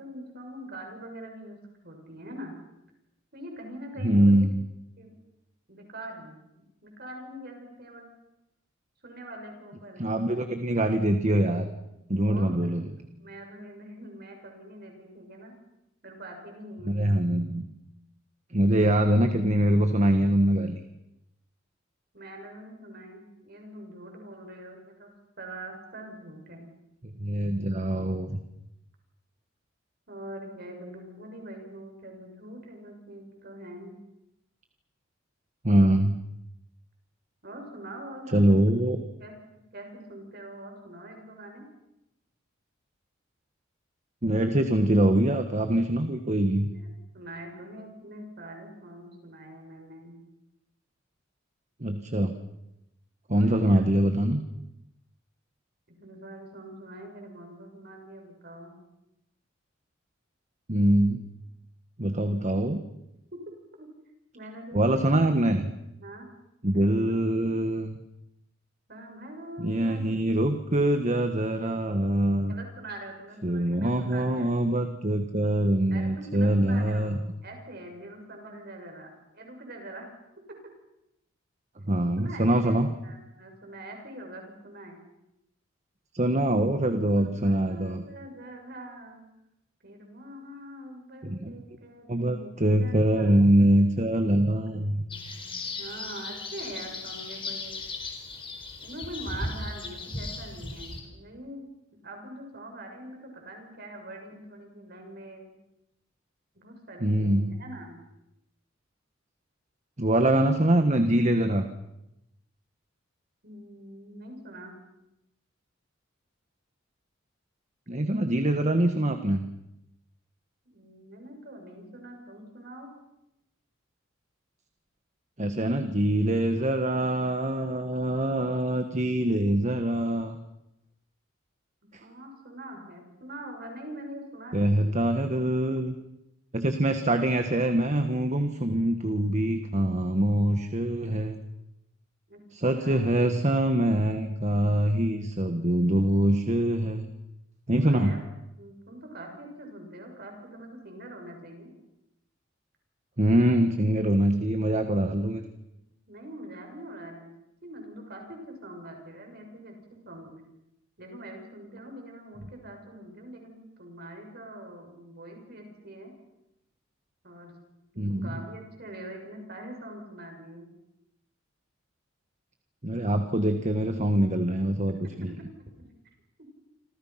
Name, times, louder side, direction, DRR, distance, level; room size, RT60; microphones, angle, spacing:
voice 1, 0.0-2.5 3.3-4.6 5.0-5.2 5.7-8.1 9.0-10.1 12.2-12.7 13.2-15.6 16.0-17.0 22.1-25.1 25.4-26.7 30.1-33.9 37.4-38.7 39.2-39.3 39.7-41.7 46.6-50.2 53.3-53.9 56.0-58.8 63.3-63.4 63.7-63.9 64.3-65.5 66.0-66.3 67.1-67.2 68.9-70.1 72.5-74.5 75.9-80.1 80.5-80.6 82.2-85.0 87.2-89.3 89.8-92.5 92.8-93.3 95.1-97.8 98.8-101.7 102.0-105.5 106.5-108.0 113.4-114.8 120.7-122.9 132.0-134.9 142.3-142.4 142.7-143.1 147.7-148.2 148.6-151.7 156.1-157.3 157.6-159.8 160.0-160.3 161.0-166.1 167.2-167.6 167.9-170.7 175.4-175.5, right 1 dB, 55° right, 3 dB, 7.0 m, -43 dB
voice 2, 4.0-4.6 10.0-11.7 12.1-12.9 16.9-17.7 18.5-20.8 27.2-28.4 35.6-36.2 38.3-39.0 44.2-46.7 51.8-52.4 53.3-54.4 60.7-61.2 62.0-62.8 64.7-65.7 66.6-68.0 69.6-72.5 73.4-77.2 81.9-82.9 86.1-88.0 91.2-91.5 92.1-95.0 107.0-107.5 110.0-111.6 117.9-119.4 125.4-130.4 131.9-132.0 134.5-135.9 136.5-141.4 142.5-147.1 147.7-148.1 153.2-155.4 168.0-168.4 172.8-175.3, right 1 dB, 35° right, 7 dB, 1.6 m, -24 dB
sound 1, 95.1-101.0, left 3 dB, 25° left, 4.8 m, -37 dB
27.5 x 27.5 x 5.9 m, 0.86 s
head